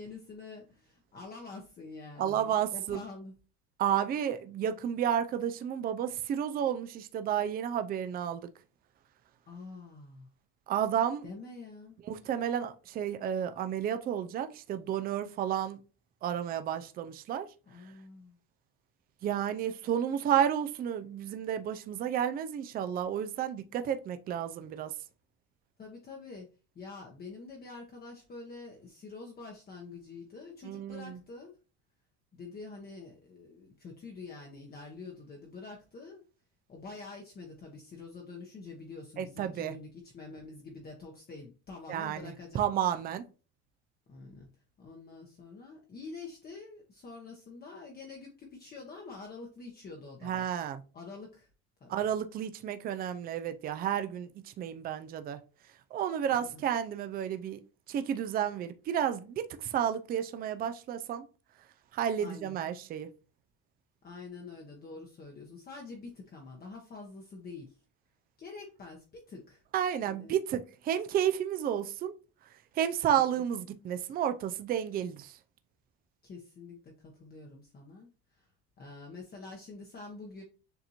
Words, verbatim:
Yenisini alamazsın yani. Alamazsın. Abi yakın bir arkadaşımın babası siroz olmuş işte daha yeni haberini aldık. Aa, Adam deme ya. muhtemelen şey e, ameliyat olacak işte donör falan aramaya başlamışlar. Aa, Yani sonumuz hayır olsun bizim de başımıza gelmez inşallah. O yüzden dikkat etmek lazım biraz. tabii tabii. Ya benim de bir arkadaş böyle siroz başlangıcıydı. Çocuk Hmm. bıraktı. Dedi hani e, kötüydü yani ilerliyordu dedi. Bıraktı. O bayağı içmedi tabii. Siroza dönüşünce biliyorsun E bizim iki tabii. günlük içmememiz gibi detoks değil. Tamamen Yani bırakacaksın. tamamen. Aynen. Ondan sonra iyileşti. Sonrasında gene güp güp içiyordu ama aralıklı içiyordu o da. Ha. Aralık tabii. Aralıklı içmek önemli evet ya her gün içmeyin bence de. Onu biraz Aynen. kendime böyle bir çeki düzen verip biraz bir tık sağlıklı yaşamaya başlasam halledeceğim Aynen. her şeyi. Aynen öyle. Doğru söylüyorsun. Sadece bir tık ama daha fazlası değil. Gerekmez. Bir tık. Aynen Hani bir tık hem keyfimiz olsun hem sağlığımız gitmesin ortası dengelidir. kesinlikle katılıyorum sana. Ee, mesela şimdi sen bugün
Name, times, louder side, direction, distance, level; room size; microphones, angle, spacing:
voice 1, 0.0-3.3 9.5-10.3 11.2-12.0 17.7-18.4 25.8-26.5 26.7-31.5 32.3-36.2 36.7-43.0 44.1-44.5 44.8-50.5 50.9-51.5 51.8-52.1 56.3-56.6 62.2-62.6 64.0-67.8 68.4-69.6 70.0-70.3 73.1-73.4 76.2-78.5 78.8-80.4, left 3 dB, 30° left, 0.9 m, -47 dB
voice 2, 2.2-3.0 3.8-8.5 10.7-11.2 12.1-15.8 16.2-17.5 19.2-24.9 30.6-31.2 39.2-39.7 41.9-43.2 50.2-50.8 51.9-55.4 55.9-57.6 57.9-61.3 61.9-63.1 69.7-72.1 72.8-75.3, right 9 dB, 30° right, 0.4 m, -31 dB
6.8 x 2.5 x 2.9 m
cardioid pair, 125°, 34 cm